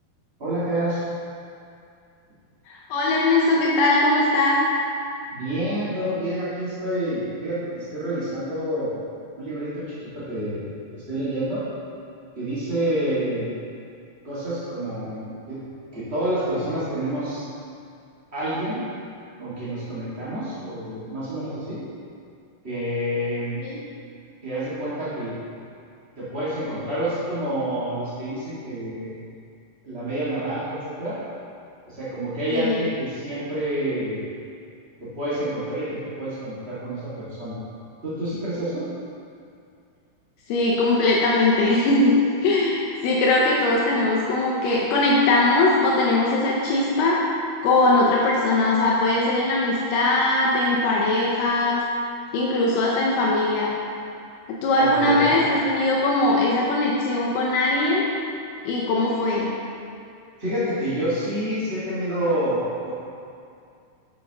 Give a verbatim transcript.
Hola, Ger. Hola Ernesto, ¿qué tal? ¿Cómo estás? Bien, todo bien. Aquí estoy, fíjate que estoy revisando un librito chiquito que, que estoy leyendo que dice cosas como que, que todas las personas tenemos alguien con quien nos conectamos, o más o menos así, que, Sí. que haz de cuenta que te puedes encontrar, algo así como los que dicen que la media naranja, etcétera. O sea, como que hay Sí. alguien que siempre te puedes encontrar y que te puedes conectar con esa persona. ¿Tú, tú sí crees eso? Sí, completamente. Sí, creo que todos tenemos como que conectamos o tenemos esa chispa con otra persona, o sea, puede ser en amistad, en parejas, incluso hasta en familia. ¿Tú Ok. alguna vez has tenido como esa conexión con alguien y cómo fue? Fíjate que yo sí, sí he tenido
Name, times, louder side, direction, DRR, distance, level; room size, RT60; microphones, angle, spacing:
voice 1, 0.4-1.0 5.3-8.9 9.4-11.7 12.3-13.5 14.2-15.7 15.9-17.5 18.3-18.8 19.4-21.8 22.6-23.6 24.4-25.3 26.2-29.1 29.8-31.2 31.9-34.2 35.0-37.6 38.0-38.9 54.8-55.3 60.4-62.6 62.8-62.9, right 1 dB, 75° right, -12 dB, 0.6 m, -28 dB
voice 2, 2.7-4.6 23.6-23.8 32.5-32.9 40.5-47.2 47.6-51.8 52.3-53.7 54.5-58.0 58.7-59.5, left 2 dB, 75° left, -4 dB, 2.6 m, -20 dB
9.7 x 7.5 x 3.0 m, 2.4 s
omnidirectional pair, 4.8 m